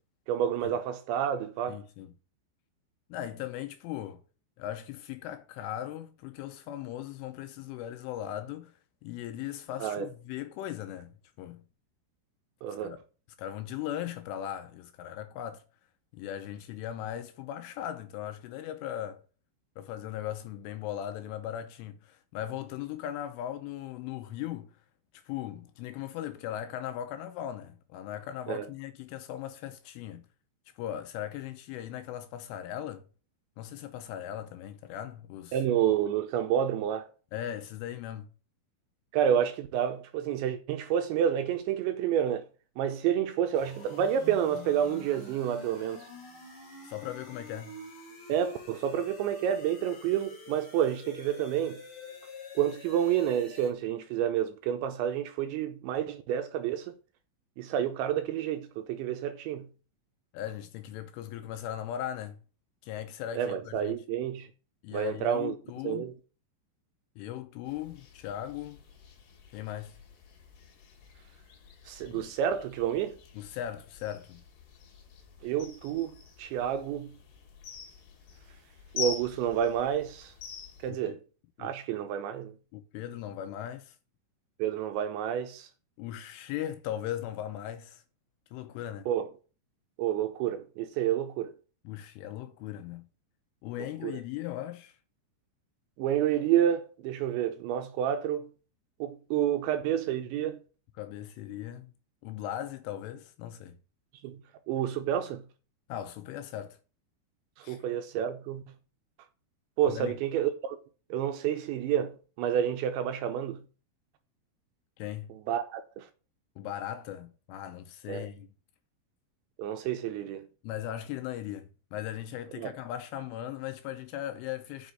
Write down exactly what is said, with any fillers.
Que é um bagulho mais afastado e pá. Sim, sim. Não, e também, tipo, eu acho que fica caro porque os famosos vão pra esses lugares isolados e eles fazem Ah, é. chover coisa, né? Tipo, os Aham. caras os cara vão de lancha pra lá e os caras eram quatro. E a gente iria mais, tipo, baixado. Então eu acho que daria pra, pra fazer um negócio bem bolado ali, mais baratinho. Mas voltando do carnaval no, no Rio, tipo, que nem como eu falei, porque lá é carnaval, carnaval, né? Lá não é carnaval que É. nem aqui, que é só umas festinhas. Tipo, ó, será que a gente ia ir naquelas passarelas? Não sei se é passarela também, tá ligado? É Os... no, no Sambódromo lá. É, esses daí mesmo. Cara, eu acho que dá, tipo assim, se a gente fosse mesmo, é que a gente tem que ver primeiro, né? Mas se a gente fosse, eu acho que tá- valia a pena nós pegar um diazinho lá, pelo menos. Só pra ver como é que é. É, pô, só pra ver como é que é, bem tranquilo. Mas, pô, a gente tem que ver também quantos que vão ir, né, esse ano, se a gente fizer mesmo. Porque ano passado a gente foi de mais de dez cabeças e saiu caro daquele jeito. Então tem que ver certinho. É, a gente tem que ver porque os gringos começaram a namorar, né? Quem é que será É, que ia vai com a sair gente? gente, E vai aí entrar eu, um. tu, eu, tu, Thiago, quem mais? Do certo que vão ir? O certo, certo. Eu, tu, Thiago, o Augusto não vai mais. Quer dizer, O, acho que ele não vai mais, né? o Pedro não vai mais. Pedro não vai mais. O Che talvez não vá mais. Que loucura, né? Pô, ô, loucura. Isso aí é loucura. O Che é loucura, meu. O Engel Loucura. iria, eu acho. O Engel iria, deixa eu ver, nós quatro. O, o Cabeça iria. O Cabeça iria. O Blasi, talvez, não sei. O Supelsa? Ah, o Super é certo. Desculpa aí, é certo. Pô, sabe Lembra? quem que é? Eu eu não sei se iria, mas a gente ia acabar chamando Quem? o Barata. O Barata? Ah, não É, sei. eu não sei se ele iria. Mas eu acho que ele não iria. Mas a gente ia ter que Não. acabar chamando, mas tipo, a gente ia, ia fech-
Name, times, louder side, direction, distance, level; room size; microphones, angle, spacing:
voice 1, 0.3-1.8 9.8-10.1 12.6-12.9 28.5-28.7 35.5-37.1 39.1-42.5 42.8-46.1 48.3-51.8 52.6-56.9 57.6-59.7 63.4-64.5 64.9-65.6 65.8-66.1 71.9-73.2 75.4-77.1 78.9-80.3 80.8-81.2 81.6-82.5 84.6-85.7 89.1-89.3 90.0-91.5 93.8-94.2 96.0-98.5 99.0-100.6 104.2-104.4 104.7-105.4 107.6-108.6 109.8-110.8 111.1-113.6 115.5-116.1 118.1-118.2 119.6-120.5 122.6-122.7, right 9 dB, 80° right, 2.7 m, -29 dB
voice 2, 1.7-2.1 3.1-4.2 4.6-11.6 12.8-13.0 13.4-15.6 16.1-19.2 19.8-24.8 25.1-30.3 30.8-33.0 33.6-35.6 37.3-38.3 46.8-47.8 60.3-62.4 62.8-64.0 64.8-66.1 67.2-68.8 69.5-70.0 72.1-72.3 73.3-74.4 80.9-81.2 81.6-81.7 82.7-84.0 86.0-88.0 88.5-89.1 91.8-93.1 93.6-95.0 101.0-101.9 102.2-103.8 105.9-106.8 107.6-107.8 109.9-110.2 115.0-115.3 116.6-118.5 120.6-124.9, left 11 dB, 80° left, 3.1 m, -38 dB
sound 1, 43.5-53.7, left 2 dB, 20° left, 3.6 m, -47 dB
sound 2, 67.7-80.9, left 6 dB, 60° left, 4.1 m, -45 dB
7.8 x 6.3 x 6.5 m
omnidirectional pair, 6.0 m